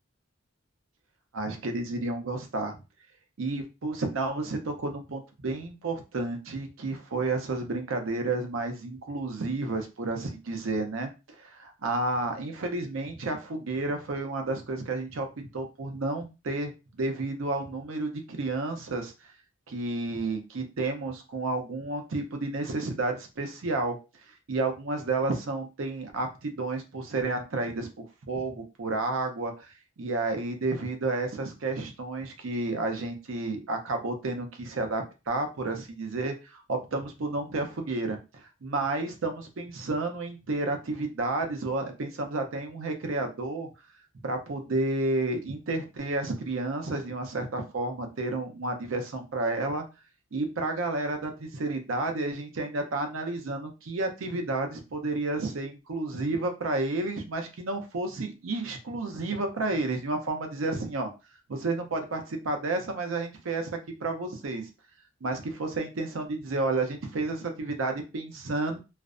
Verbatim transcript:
Acho que eles iriam gostar. E, por sinal, você tocou num ponto bem importante, que foi essas brincadeiras mais inclusivas, por assim dizer, né? Ah, infelizmente, a fogueira foi uma das coisas que a gente optou por não ter, devido ao número de crianças que, que temos com algum tipo de necessidade especial. E algumas delas são, têm aptidões por serem atraídas por fogo, por água, e aí, devido a essas questões que a gente acabou tendo que se adaptar, por assim dizer, optamos por não ter a fogueira. Mas estamos pensando em ter atividades, ou pensamos até em um recreador para poder interter as crianças, de uma certa forma, ter uma diversão para ela. E para a galera da terceira idade, a gente ainda está analisando que atividades poderia ser inclusiva para eles, mas que não fosse exclusiva para eles, de uma forma de dizer assim, ó, vocês não podem participar dessa, mas a gente fez essa aqui para vocês. Mas que fosse a intenção de dizer, olha, a gente fez essa atividade pensando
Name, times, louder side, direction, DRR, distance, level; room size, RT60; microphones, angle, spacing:
voice 1, 1.3-2.8 3.4-11.1 11.4-15.3 15.5-19.1 19.7-24.0 24.5-43.7 44.2-49.8 50.3-61.1 61.5-64.6 65.2-68.8, right 2 dB, 75° right, 5 dB, 0.6 m, -31 dB
2.5 x 2.1 x 2.4 m, 0.28 s
head